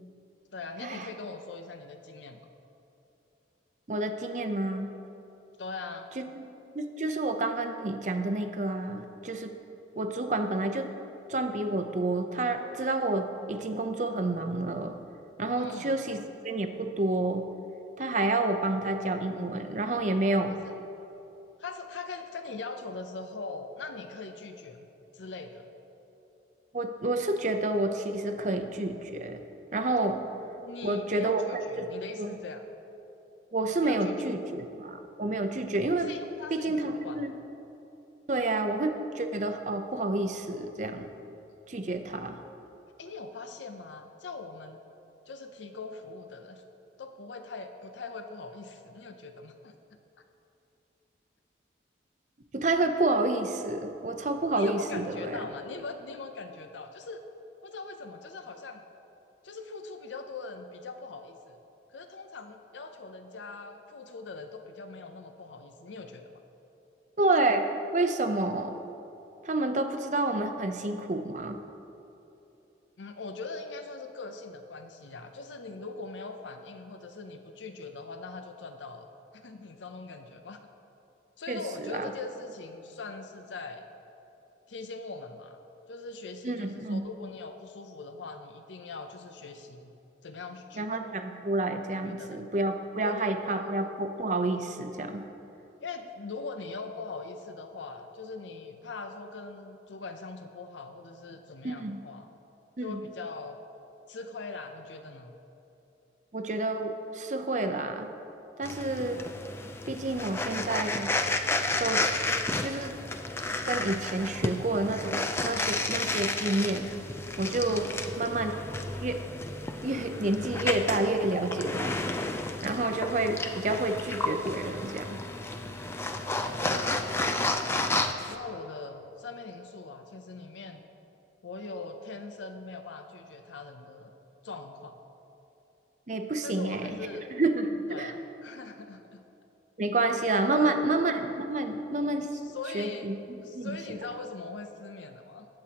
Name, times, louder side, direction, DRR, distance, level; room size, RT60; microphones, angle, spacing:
voice 1, 0.5-2.4 5.6-6.1 15.6-16.0 20.6-20.7 21.6-24.9 25.1-25.7 30.6-32.6 33.8-34.2 36.0-37.2 43.0-44.8 45.3-46.6 47.0-49.7 54.5-57.2 57.6-58.8 59.4-61.6 61.9-66.3 73.0-79.1 79.3-80.7 81.4-83.8 84.7-85.6 85.9-89.9 90.2-90.9 92.1-92.4 93.0-93.3 93.6-93.7 95.8-102.3 102.8-103.6 104.1-105.3 117.6-117.8 126.4-127.6 128.3-130.8 131.4-134.1 134.4-135.0 136.4-137.3 137.9-139.2 140.5-140.7 142.3-143.1 143.4-145.5, left 3 dB, 90° left, 7 dB, 0.6 m, -41 dB
voice 2, 3.9-4.9 6.2-6.4 6.7-9.5 10.0-10.9 11.3-15.0 15.4-17.5 18.0-20.6 26.7-29.4 29.7-30.2 30.8-31.9 32.2-32.3 33.5-36.1 36.5-37.3 38.3-41.1 41.7-42.4 52.5-55.4 67.2-67.6 67.9-68.8 69.4-71.6 81.5-82.1 86.4-87.0 90.8-95.2 101.6-102.0 102.8-103.0 106.3-108.1 108.6-109.2 109.9-111.1 111.8-112.1 112.6-113.0 113.7-116.9 117.4-117.9 118.2-118.6 119.0-119.2 119.8-122.0 122.4-125.2 136.1-137.0 137.3-138.1 139.8-142.4 142.7-143.2 143.5-143.7, right 2 dB, 40° right, 7 dB, 0.6 m, -29 dB
sound 1, 108.6-128.4, left 2 dB, 15° left, 0.4 m, -32 dB
20.5 x 7.7 x 2.9 m, 2.9 s
head